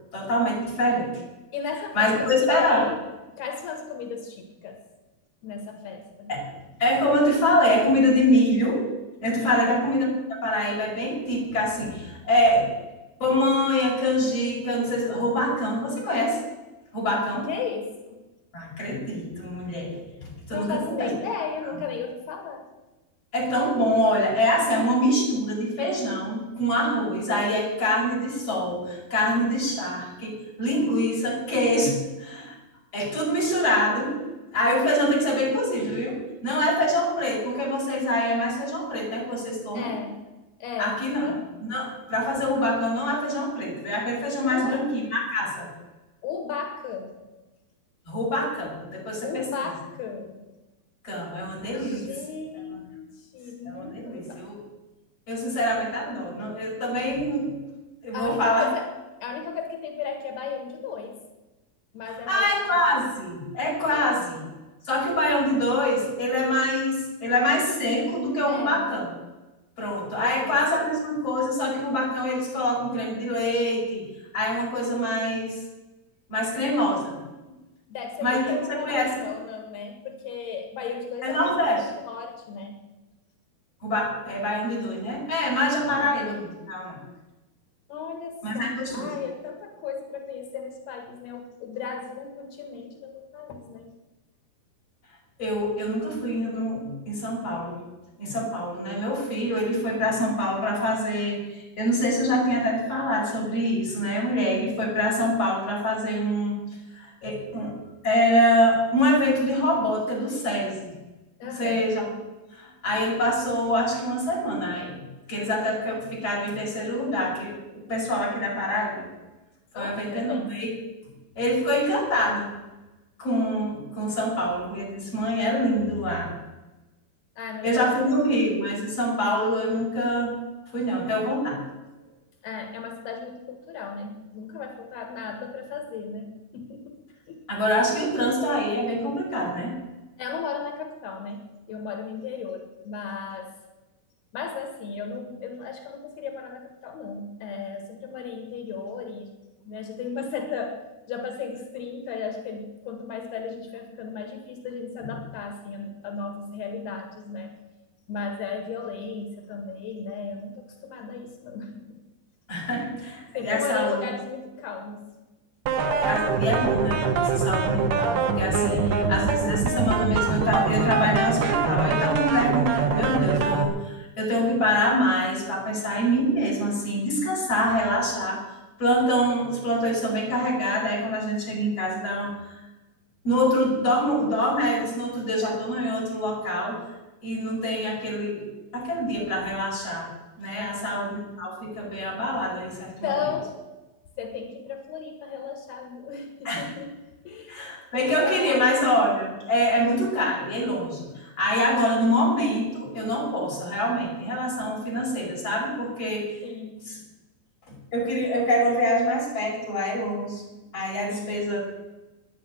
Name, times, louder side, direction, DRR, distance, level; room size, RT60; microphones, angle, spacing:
voice 1, 0.1-1.1 1.9-2.9 6.3-6.4 6.8-8.8 9.2-10.1 10.4-12.7 13.2-16.4 16.9-17.5 18.5-21.1 23.3-32.6 32.9-34.2 34.5-39.9 40.8-41.3 41.6-45.7 48.1-49.5 51.0-52.1 52.7-52.8 53.6-54.6 55.3-57.5 58.0-58.7 62.3-64.4 64.8-69.1 69.8-74.0 74.3-75.6 76.3-77.2 78.2-79.1 81.2-81.9 83.8-87.0 88.4-89.1 95.4-97.8 98.2-106.6 106.9-107.7 108.0-110.9 111.6-112.1 112.5-114.9 115.3-119.1 119.7-120.7 121.4-122.5 123.2-126.3 127.6-130.3 130.7-131.6 137.5-139.7 162.5-164.0 165.7-178.5 178.8-182.6 183.2-186.8 187.2-188.4 188.7-190.1 190.4-193.2 196.4-196.6 197.5-206.3 206.9-207.0 207.9-210.4 210.7-211.6, equal, 40° left, -3 dB, 6.2 m, -25 dB
voice 2, 1.5-3.0 3.4-4.8 5.4-6.3 9.5-9.8 17.5-18.2 20.5-22.6 39.7-40.2 40.6-41.5 44.4-44.9 46.2-47.2 49.2-50.4 51.7-54.4 58.1-58.9 59.2-61.2 61.9-62.5 63.9-64.3 68.5-68.8 70.1-70.9 77.9-82.8 85.9-86.2 87.9-93.9 111.4-111.9 119.7-120.5 127.4-128.1 132.4-137.0 137.3-137.4 140.2-143.5 144.3-149.3 149.6-150.8 151.1-157.5 158.1-161.8 163.3-165.0 168.6-169.2 190.6-190.9 193.0-193.6 194.2-197.0 197.3-197.7 198.2-198.7 206.4-206.9 211.1-211.4, left 6 dB, 85° left, 4 dB, 3.8 m, -35 dB
sound 1, 165.7-173.7, right 5 dB, 80° right, 3.3 m, -24 dB
10.5 x 9.3 x 9.8 m, 1.0 s
omnidirectional pair, 4.5 m